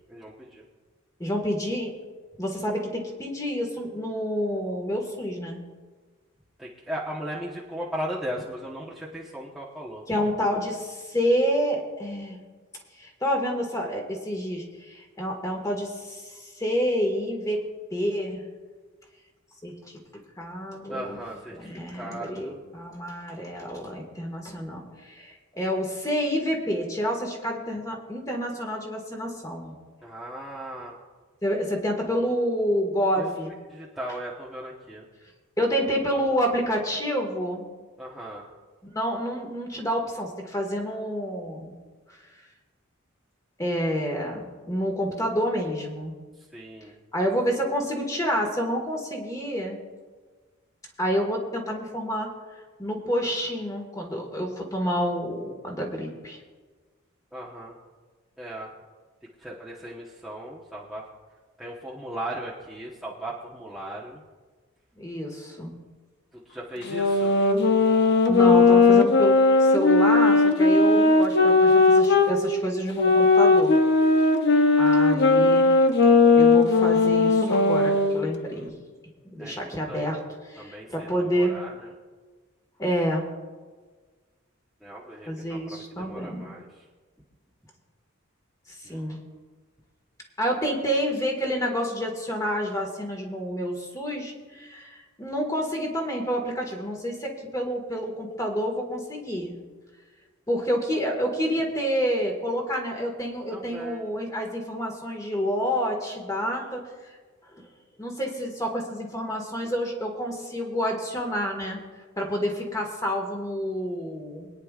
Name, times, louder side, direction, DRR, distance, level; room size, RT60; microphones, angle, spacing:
voice 1, 0.1-0.6 6.6-10.0 20.9-22.6 30.0-31.0 33.2-33.3 33.7-35.0 38.0-38.5 46.5-46.9 57.3-57.7 58.4-58.7 59.4-61.0 61.6-64.2 66.5-67.3 79.4-79.6 79.9-80.1 80.6-81.9 84.8-85.6 86.0-86.6 88.8-89.0 103.5-104.1, right 1 dB, ahead, -6 dB, 1.1 m, -37 dB
voice 2, 1.2-1.9 2.4-5.6 10.1-12.4 13.0-17.6 17.9-18.4 19.6-19.8 20.4-21.2 21.5-29.7 31.4-33.5 35.6-37.7 38.9-41.7 43.6-46.1 47.1-49.8 51.0-52.3 52.8-56.4 65.0-65.7 68.3-73.8 74.8-75.7 76.4-78.7 79.3-81.6 82.8-83.3 85.3-86.5 88.7-89.2 90.4-99.6 100.5-106.8 107.5-107.6 108.0-111.8 112.2-114.5, equal, 15° left, 1 dB, 1.7 m, -28 dB
sound 1, 66.8-72.3 72.9-78.2, left 3 dB, 55° left, 0.9 m, -18 dB
24.0 x 9.8 x 2.5 m, 1.4 s
head